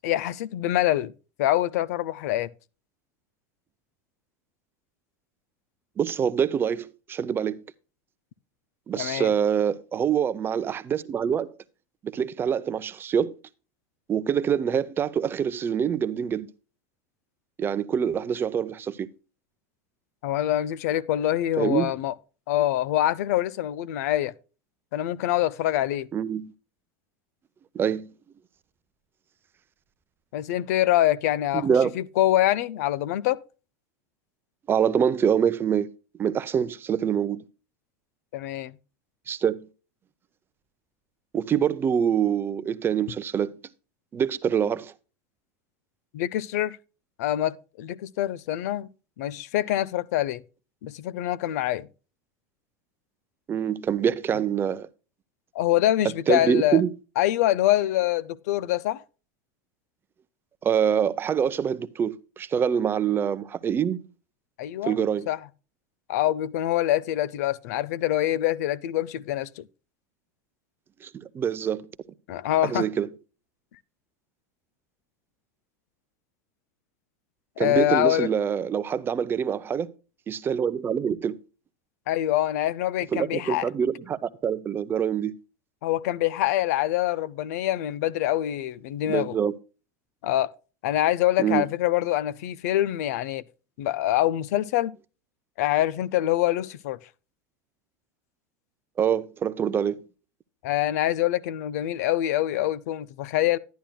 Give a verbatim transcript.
يعني حسيت بملل في اول ثلاث اربع حلقات. بص، هو بدايته ضعيفه مش هكدب عليك، بس تمام. آه، هو مع الاحداث مع الوقت بتلاقي اتعلقت مع الشخصيات، وكده كده النهايه بتاعته اخر السيزونين جامدين جدا، يعني كل الاحداث يعتبر بتحصل فيه. هو انا ما اكذبش عليك والله، هو فاهمني؟ ما... اه هو على فكره هو لسه موجود معايا، فانا ممكن اقعد اتفرج عليه. مم. ايوه. بس انت ايه رايك؟ يعني اخش ده فيه بقوه يعني على ضمانتك؟ على ضمانتي اه مية في المية من احسن المسلسلات اللي موجوده، تمام. يستاهل. وفي برضو ايه تاني مسلسلات، ديكستر لو عارفه. ديكستر آه ما... ديكستر استنى، مش فاكر انا اتفرجت عليه، بس فاكر ان هو كان معايا. مم. كان بيحكي عن هو ده مش بتاع قتال ال... بيقتل ايوه اللي هو الدكتور ده صح؟ آه حاجه اه شبه الدكتور، بيشتغل مع المحققين في ايوه الجرايم. صح. او بيكون هو القتيل القتيل اصلا، عارف انت اللي هو ايه، بيقتل القتيل وبمشي في جنازته. بالظبط، حاجه زي اه كده. كان بيقتل الناس آه، اللي لو حد عمل جريمه او حاجه يستاهل هو يموت عليه يقتله، ايوه اه انا عارف ان هو بي... وفي كان الاخر كان ساعات بيحقق. بيروح يحقق فعلا في الجرايم دي. هو كان بيحقق العداله الربانيه من بدري قوي من دماغه. بالظبط. اه انا عايز اقول لك على مم. فكره برضو، انا في فيلم يعني ب- او مسلسل، عارف انت اللي هو لوسيفر. اه اتفرجت برضه عليه. آه، انا عايز اقول لك انه جميل قوي قوي قوي فوق ما تتخيل.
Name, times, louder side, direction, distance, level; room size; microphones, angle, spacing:
voice 1, 0.0-1.1 1.4-2.5 9.0-9.3 20.2-22.1 22.5-24.3 24.9-26.1 30.3-31.7 32.0-33.4 38.3-38.8 46.1-46.8 47.2-48.9 49.2-50.4 50.8-51.9 55.5-56.8 57.2-59.0 64.6-65.4 66.1-69.6 72.3-72.9 77.6-78.3 82.1-83.7 85.8-89.4 90.2-90.5 90.8-93.4 93.8-94.9 95.6-97.0 100.6-103.6, left 13 dB, 75° left, 0.5 m, -25 dB
voice 2, 6.0-7.6 8.9-11.5 12.0-13.3 14.1-16.5 17.6-19.1 21.6-21.9 26.1-26.5 27.7-28.1 31.6-32.0 34.7-35.9 36.2-37.4 39.3-39.7 41.3-43.5 44.1-44.9 53.5-54.9 56.3-56.9 60.6-64.0 64.8-65.3 71.0-71.9 72.6-73.1 77.6-79.9 80.3-81.4 83.1-85.3 89.1-89.5 91.4-91.6 99.0-100.0, right 8 dB, 25° right, 0.6 m, -25 dB
11.5 x 10.0 x 2.2 m
supercardioid pair, 120°, 9 cm